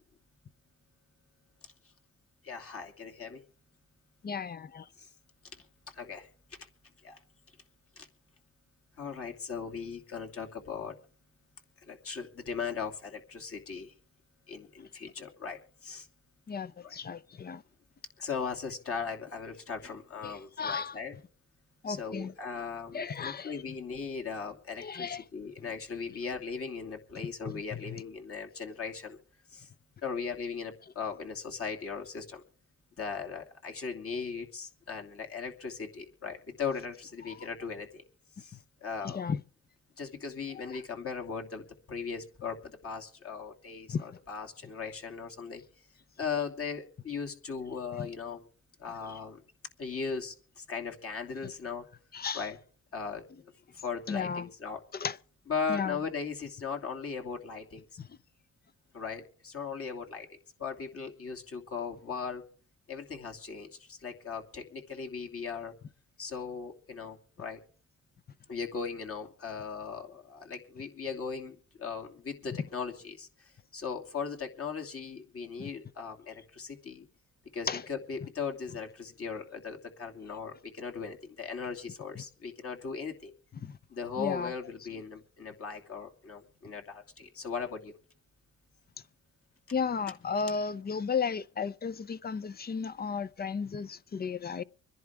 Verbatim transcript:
Yeah, hi. Can you hear me? Yeah, yeah, yeah. Okay. Yeah. All right. So we gonna talk about electric the demand of electricity in in future, right? Yeah, that's right. Yeah. So as a start, I, will- I will start from um, from my side. So Okay. um, actually, we need uh, electricity, and actually, we, we are living in a place, or we are living in a generation, or we are living in a uh, in a society or a system that uh, actually needs an ele- electricity, right? Without electricity, we cannot do anything. Uh, Yeah. just because we when we compare about the, the previous or the past uh, days or the past generation or something, uh, they used to uh, you know um, use this kind of candles now, right? uh, f- for the Yeah. lightings now, but Yeah. nowadays it's not only about lightings, right? It's not only about lightings, but people used to go well, everything has changed. It's like uh, technically we we are so you know, right? We are going you know uh, like we, we are going um, with the technologies. So for the technology we need um, electricity, because we could we- without this electricity or uh, the, the current, or we cannot do anything, the energy source, we cannot do anything. The whole Yeah. world will be in a, in a black, or you know, in a dark state. So what about you? Yeah. Uh, global el- electricity consumption uh, trends is today, right?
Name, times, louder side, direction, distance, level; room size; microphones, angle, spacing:
voice 1, 2.4-3.4 6.0-6.3 7.0-7.2 9.0-10.9 11.9-13.9 14.5-16.1 16.8-16.9 18.2-21.1 21.9-29.2 29.5-29.7 30.0-32.4 33.0-38.0 38.4-38.5 38.8-39.2 40.0-45.6 46.2-48.4 48.8-49.4 49.8-51.8 52.3-52.6 52.9-53.2 53.8-54.8 55.5-57.8 58.9-60.3 60.6-62.4 62.9-65.7 66.2-67.6 68.5-73.3 73.7-77.1 77.5-83.3 83.9-87.9, left 5 dB, 50° left, 2.8 m, -38 dB
voice 2, 4.2-4.9 16.5-17.6 20.2-21.0 21.8-22.3 22.9-23.5 24.8-25.2 27.5-28.0 37.3-37.5 39.0-39.4 40.6-40.7 43.9-44.1 48.0-48.1 51.4-51.5 52.1-52.5 54.1-54.5 54.9-55.2 55.7-56.0 58.0-58.2 75.6-75.7 77.7-77.8 82.2-82.3 83.5-83.8 84.2-84.5 89.7-94.6, left 6 dB, 30° left, 0.6 m, -34 dB
26.0 x 10.5 x 3.5 m
cardioid pair, 90°, 30 cm